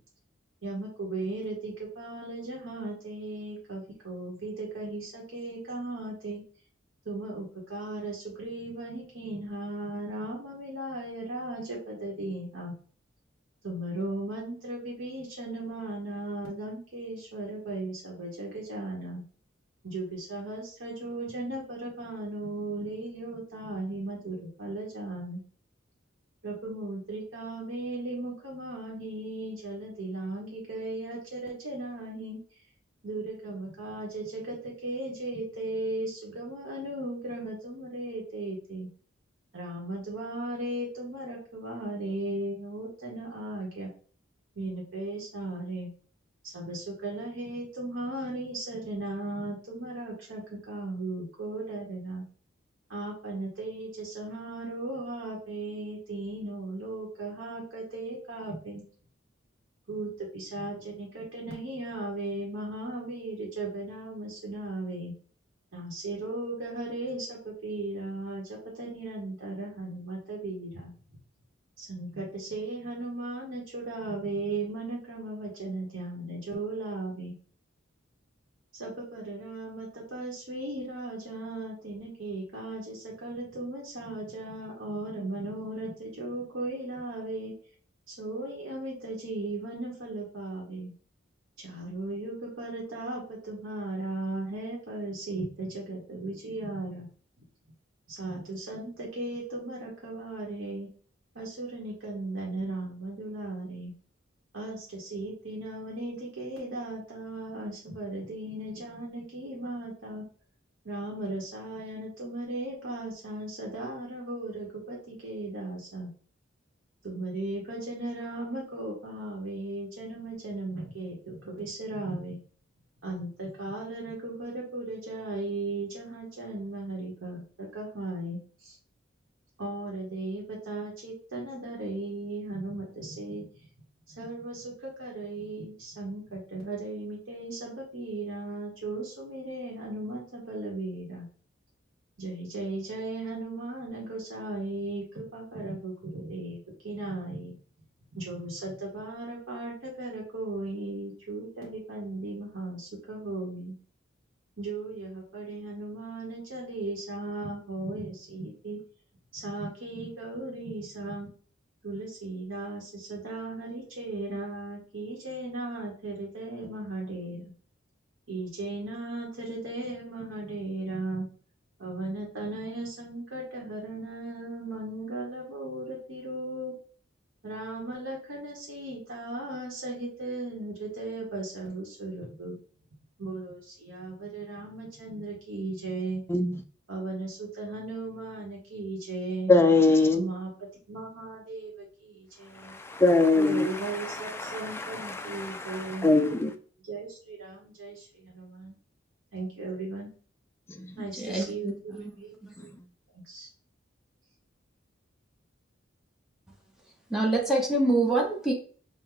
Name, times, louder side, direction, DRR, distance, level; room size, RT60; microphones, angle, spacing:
voice 1, 0.6-6.4 7.0-12.7 13.6-19.2 19.8-25.4 26.4-32.4 33.0-38.9 39.5-43.9 44.6-45.9 46.4-52.2 52.9-58.8 59.9-65.1 65.7-70.9 71.8-77.3 78.8-87.5 88.1-90.9 91.6-97.1 98.1-100.9 101.3-103.9 104.5-110.3 110.8-116.1 117.0-122.4 123.0-128.8 129.6-133.5 134.1-141.3 142.2-147.6 148.1-153.7 154.6-158.8 159.3-161.3 161.8-167.4 168.3-171.3 171.8-176.7 177.4-182.6 183.2-186.2 186.9-189.5 190.1-192.8 193.3-196.1 196.8-198.7 199.3-200.1 201.0-202.3 203.1-203.5, right 2 dB, 80° right, -3 dB, 1.0 m, -36 dB
voice 2, 189.5-190.3 192.9-193.7 195.4-195.7 196.0-196.5, left 3 dB, 15° left, 7 dB, 0.3 m, -21 dB
voice 3, 201.0-201.7 202.4-202.7 207.1-208.5, right 2 dB, 5° right, -2 dB, 0.8 m, -26 dB
4.4 x 2.1 x 3.7 m, 0.44 s
head